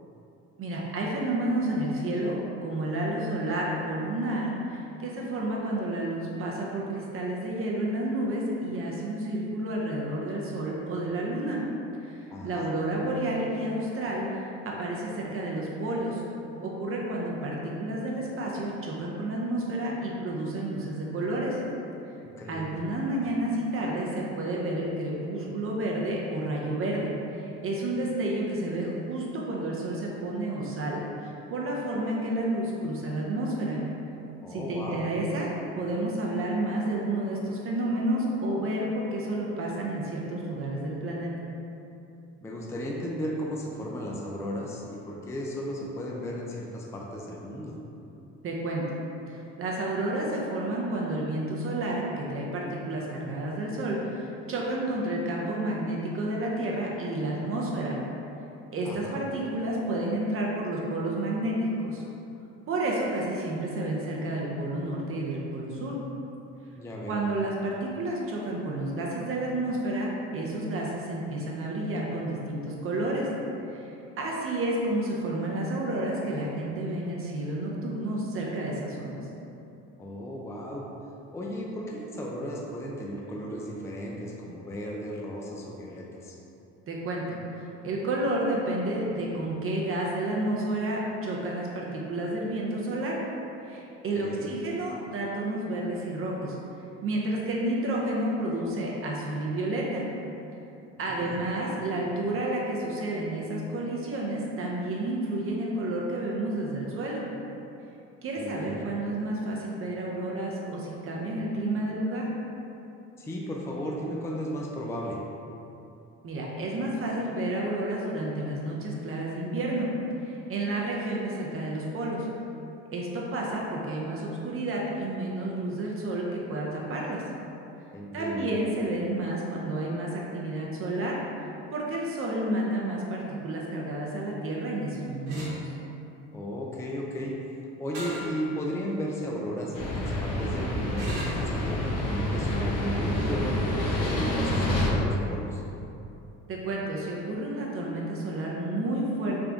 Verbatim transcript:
Mira, hay fenómenos en el cielo, como el halo solar o lunar, que se forma cuando la luz pasa por cristales de hielo en las nubes y hace un círculo alrededor del Sol o de la Luna. La Ujú. aurora boreal y austral aparece cerca de los polos. Ocurre cuando partículas del espacio chocan con la atmósfera y producen luces de colores. Ok. Algunas mañanas y tardes se puede ver el crepúsculo verde o rayo verde. Es un destello que se ve justo cuando el sol se pone o sale, por la forma en que la luz cruza la atmósfera. Si Oh, te wow. interesa, podemos hablar más de uno de estos fenómenos o ver por qué solo pasan en ciertos lugares del planeta. Me gustaría entender cómo se forman las auroras y por qué solo se pueden ver en ciertas partes del mundo. Te cuento. Las auroras se forman cuando el viento solar, que trae partículas cargadas del Sol, chocan contra el campo magnético de la Tierra y la atmósfera. Estas Ajá. partículas pueden entrar por los polos magnéticos. Por eso casi siempre se ven cerca del polo norte y del polo sur. Ya veo. Cuando las partículas chocan con los gases de la atmósfera, esos gases empiezan a brillar con distintos colores. Así es como se forman las auroras que la gente ve en el cielo nocturno cerca de esas zonas. Oh, wow. Oye, ¿y por qué las auroras pueden tener colores diferentes como verdes, rosas o violetas? Te cuento, el color depende de con qué gas de la atmósfera chocan las partículas del viento solar. El Ok. oxígeno da tonos verdes y rojos, mientras que el nitrógeno produce azul y violeta. Oh, Además, la altura a la que suceden esas colisiones también influye en el color que vemos desde el suelo. ¿Quieres saber entiendo. cuándo es más fácil ver auroras o si cambia el clima del lugar? Sí, por favor, dime cuándo es más probable. Mira, es más fácil ver auroras durante las noches claras de invierno, en las regiones cerca de los polos. Esto pasa porque hay más oscuridad y menos luz del sol que pueda taparlas. Entiendo. También se ven más cuando hay más actividad solar, porque el sol manda más partículas cargadas a la Tierra en esos momentos. Oh, ok, ok. Oye, ¿y podrían verse auroras en otras partes del mundo sin necesitar de televisión o solo pasa cerca de los polos? Te cuento, si ocurre una tormenta solar muy fuerte,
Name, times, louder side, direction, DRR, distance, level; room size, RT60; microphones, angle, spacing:
voice 1, 0.6-11.6 12.0-16.2 16.6-21.6 22.5-33.8 34.5-41.3 48.4-48.8 49.3-58.0 58.7-62.0 62.7-66.0 67.1-73.3 73.7-73.9 74.2-79.2 86.9-93.2 93.6-96.6 97.0-100.1 101.0-107.2 108.2-112.3 116.2-119.9 120.2-122.3 122.9-127.2 128.1-131.2 131.7-135.7 146.5-149.4, right 1 dB, 45° right, -3 dB, 0.6 m, -30 dB
voice 2, 12.3-12.7 22.2-22.7 34.4-35.1 42.4-47.7 58.8-59.2 66.8-67.2 80.0-80.9 81.3-86.4 94.1-94.5 101.1-101.4 108.4-108.8 113.2-115.2 127.9-128.5 136.3-137.5 137.8-141.1 141.4-145.6, equal, 10° left, -2 dB, 0.4 m, -35 dB
sound 1, 135.3-135.6 137.9-138.3 138.9-139.0 141.0-141.5, right 1 dB, 85° right, 1.0 m, -36 dB
sound 2, 139.7-144.9, left 1 dB, 55° left, 0.8 m, -28 dB
3.5 x 2.2 x 3.8 m, 2.8 s
supercardioid pair, 90°, 31 cm